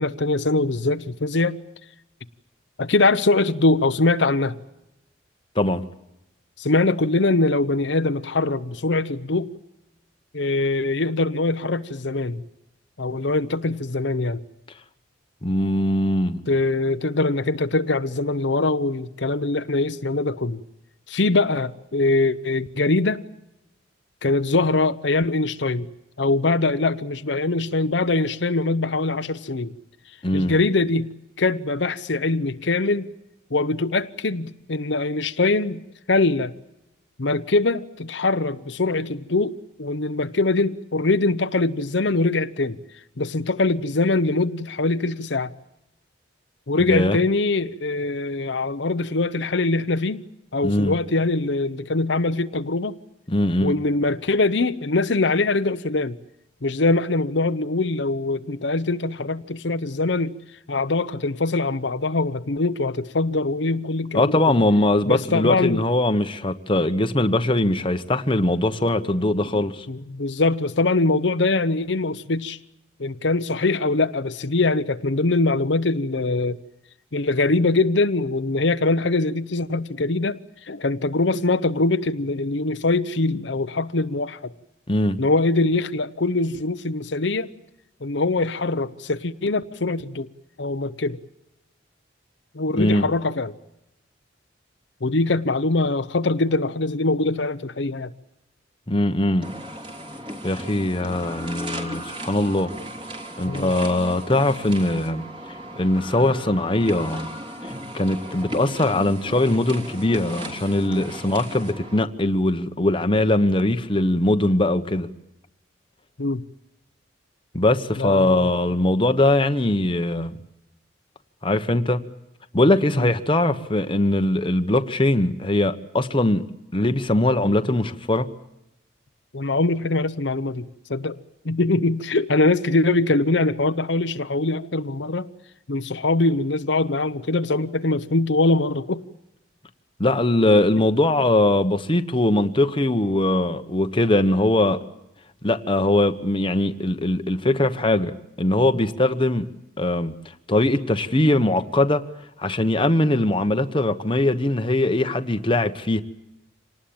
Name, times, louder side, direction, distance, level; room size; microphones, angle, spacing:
voice 1, 0.0-1.6 2.8-4.5 6.6-9.5 10.3-12.4 13.0-14.4 16.5-20.6 21.1-23.2 24.2-25.9 26.2-29.7 30.3-31.1 31.4-33.1 33.5-35.8 36.1-36.5 37.2-42.8 43.2-45.5 46.7-50.2 50.5-53.0 53.6-56.2 56.6-60.4 60.7-64.5 65.1-65.8 69.5-69.6 69.9-72.6 73.0-76.6 77.1-84.5 85.2-87.5 88.0-90.3 90.6-91.2 92.5-93.5 95.0-98.1 103.5-103.7 116.2-116.4 118.0-118.5 123.0-123.1 129.3-131.2 131.4-135.3 135.7-139.0, left 3 dB, 70° left, 0.9 m, -22 dB
voice 2, 15.4-16.4 30.2-30.6 46.9-47.2 50.6-51.0 53.3-53.7 64.1-69.9 84.9-85.2 92.7-93.1 98.9-99.5 100.4-102.7 103.4-105.2 105.8-107.3 107.6-115.1 117.5-120.4 121.4-122.0 122.5-126.4 126.7-128.3 140.0-144.8 145.4-149.5 149.8-150.1 150.5-152.0 152.4-156.0, left 1 dB, 25° left, 1.1 m, -21 dB
sound 1, 99.4-112.0, equal, 25° right, 3.2 m, -36 dB
26.5 x 19.5 x 8.8 m
head